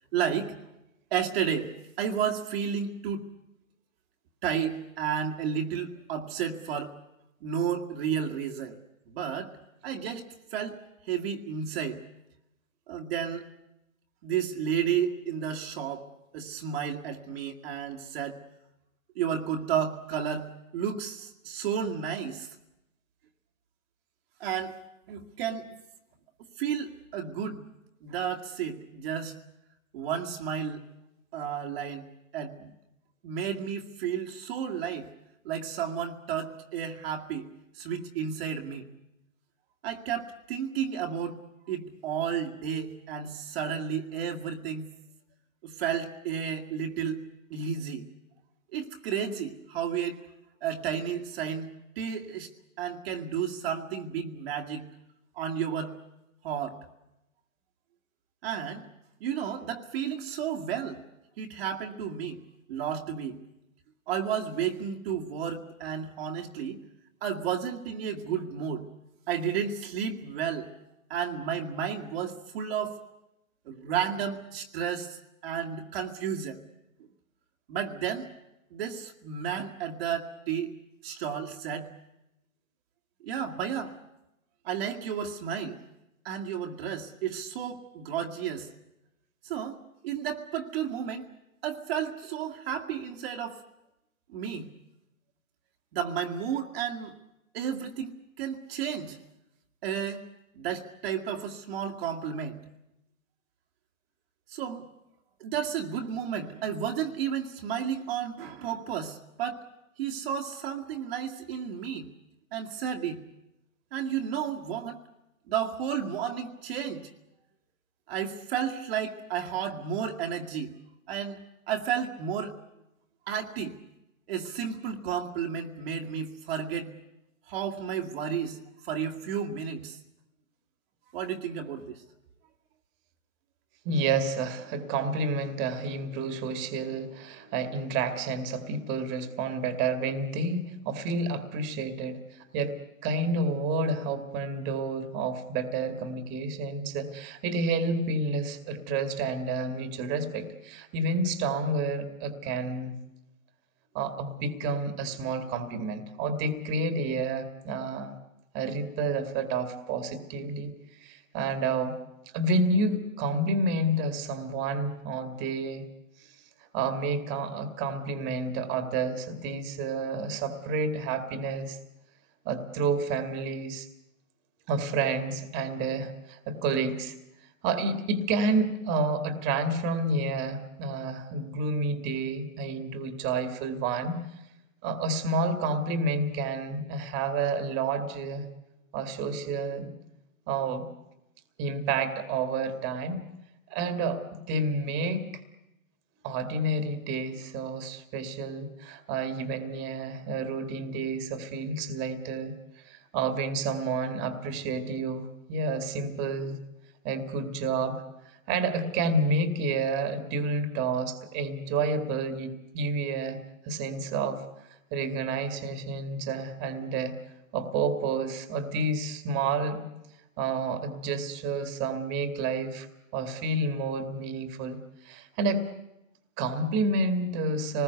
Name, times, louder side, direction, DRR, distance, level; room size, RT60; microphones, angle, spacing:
voice 1, 0.1-0.5 1.1-3.3 4.4-6.9 7.4-8.8 9.1-9.5 9.8-10.8 11.1-12.0 12.9-13.4 14.2-16.1 16.3-18.4 19.2-22.5 24.4-24.7 25.1-25.7 26.6-27.6 28.0-29.3 29.9-30.8 31.3-32.1 32.3-32.7 33.2-35.1 35.4-37.5 37.8-38.9 39.8-41.4 41.7-44.9 45.6-47.2 47.5-48.1 48.7-50.2 50.6-52.5 52.8-54.8 55.4-55.9 56.4-56.8 58.4-58.9 59.2-61.0 61.4-62.4 62.7-63.4 64.1-66.8 67.2-68.9 69.3-70.7 71.1-73.0 73.7-76.6 77.7-78.3 78.7-80.7 81.0-81.9 83.2-83.9 84.6-85.8 86.2-88.7 89.4-91.2 91.6-93.6 94.3-94.7 95.9-97.1 97.5-98.1 98.4-99.2 99.8-100.2 100.5-102.6 104.5-104.8 105.4-109.6 110.0-112.1 112.5-113.2 113.9-115.0 115.5-117.0 118.1-120.7 121.1-122.6 123.3-123.7 124.3-126.9 127.5-128.6 128.8-130.0 131.1-132.0, right 8 dB, 45° right, 2 dB, 2.2 m, -32 dB
voice 2, 133.9-142.7 143.0-153.0 153.9-158.1 158.5-160.7 161.0-162.0 162.3-165.9 166.2-166.4 166.7-171.8 172.4-173.9 174.7-177.2 177.6-184.2 184.8-188.5 188.9-189.9 190.5-190.9 191.6-193.2 193.7-195.3 196.2-206.6 207.0-208.0 208.5-214.4 214.9-217.1 217.5-219.9 220.4-222.9 223.1-225.6 226.4-227.8, right 3 dB, 25° right, 10 dB, 2.2 m, -29 dB
26.0 x 20.5 x 8.1 m, 0.89 s
hypercardioid pair, 140°, 42 cm